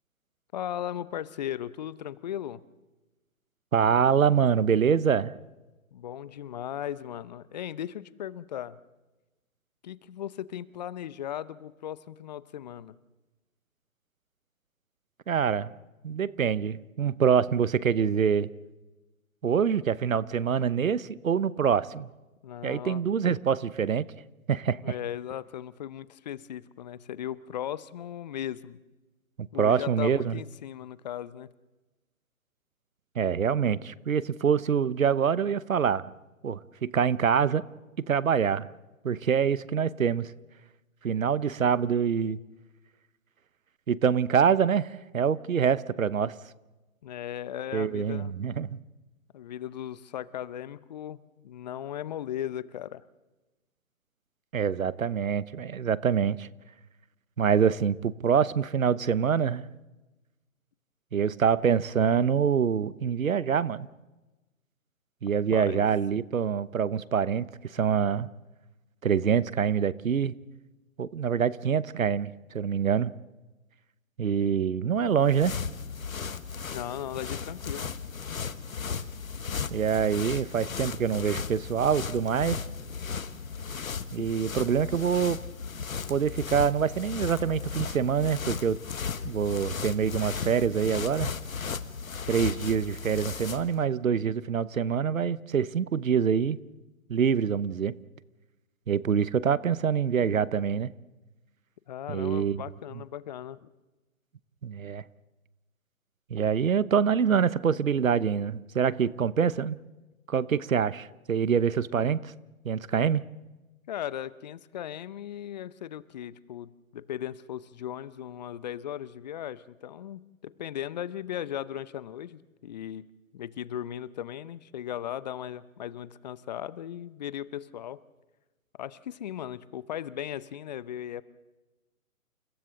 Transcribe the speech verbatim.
Fala, meu parceiro, tudo tranquilo? Fala, mano, beleza? Bom demais, mano. Hein, deixa eu te perguntar, o que que você tem planejado pro próximo final de semana? Cara, depende. Um próximo você quer dizer hoje, que é final de semana, nesse ou no próximo? E aí tem Não, duas respostas diferentes. é, exato, não foi muito específico, né? Seria o próximo mesmo. O Hoje já próximo tá muito mesmo? em cima, no caso, né? É, realmente. Porque se fosse o de agora, eu ia falar, pô, ficar em casa e trabalhar. Porque é isso que nós temos. Final de sábado e estamos em casa, né? É o que resta pra nós. É, é a vida, a vida dos acadêmicos não é moleza, cara. Exatamente, véi, exatamente. Mas assim, pro próximo final de semana, eu estava pensando em viajar, mano. Ia viajar Rapaz, ali para alguns parentes que são a trezentos quilômetros daqui, ou, na verdade quinhentos quilômetros, se eu não me engano. E não é longe, né? não, não, daqui tranquilo. E aí faz tempo que eu não vejo o pessoal e tudo mais. E o problema é que eu vou poder ficar, não vai ser nem exatamente no fim de semana, né? Porque eu vou ter meio que umas férias aí agora. Três dias de férias na semana e mais dois dias do final de semana vai ser cinco dias aí livres, vamos dizer. E aí por isso que eu tava pensando em viajar também, né? Caramba, E, bacana, bacana. e aí eu tô analisando essa possibilidade ainda. Será que compensa? Qual- O que, que você acha? Você iria ver seus parentes? quinhentos quilômetros? Cara, quinhentos quilômetros seria o quê? Tipo, dependendo se fosse de ônibus, umas dez horas de viagem. Então, dependendo, dá de viajar durante a noite e meio que ir dormindo também, né? Chegar lá, dar uma, mais uma descansada e veria o pessoal. Acho que sim, mano. Tipo, faz bem assim, né? Ver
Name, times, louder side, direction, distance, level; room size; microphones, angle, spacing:
voice 1, 0.5-2.6 5.9-8.8 9.8-13.0 22.4-23.0 24.8-28.8 29.5-31.5 47.0-48.4 49.3-53.0 65.5-65.9 76.7-77.9 101.9-103.7 113.9-123.0 123.3-128.0 128.8-131.2, left 11 dB, 30° left, 0.8 m, -37 dB
voice 2, 3.7-5.3 15.3-15.7 16.0-18.5 19.4-22.1 22.6-24.0 24.5-24.9 29.4-30.3 33.2-36.1 36.4-37.6 38.1-38.7 39.0-40.3 41.0-42.4 43.9-44.9 45.1-46.3 47.7-48.8 54.5-56.5 57.4-59.6 61.1-63.9 65.2-67.5 67.7-68.3 69.0-70.3 71.0-73.1 74.2-75.5 79.7-82.6 84.1-85.4 86.1-88.8 89.2-91.3 92.3-96.6 97.1-98.0 98.9-100.9 102.1-102.6 104.6-105.0 106.3-109.8 110.3-112.3 112.6-113.2, right 7 dB, 70° right, 1.0 m, -25 dB
sound 1, 75.0-93.8, left 5 dB, 70° left, 1.5 m, -36 dB
29.5 x 29.5 x 3.8 m
figure-of-eight pair, 135°, 42 cm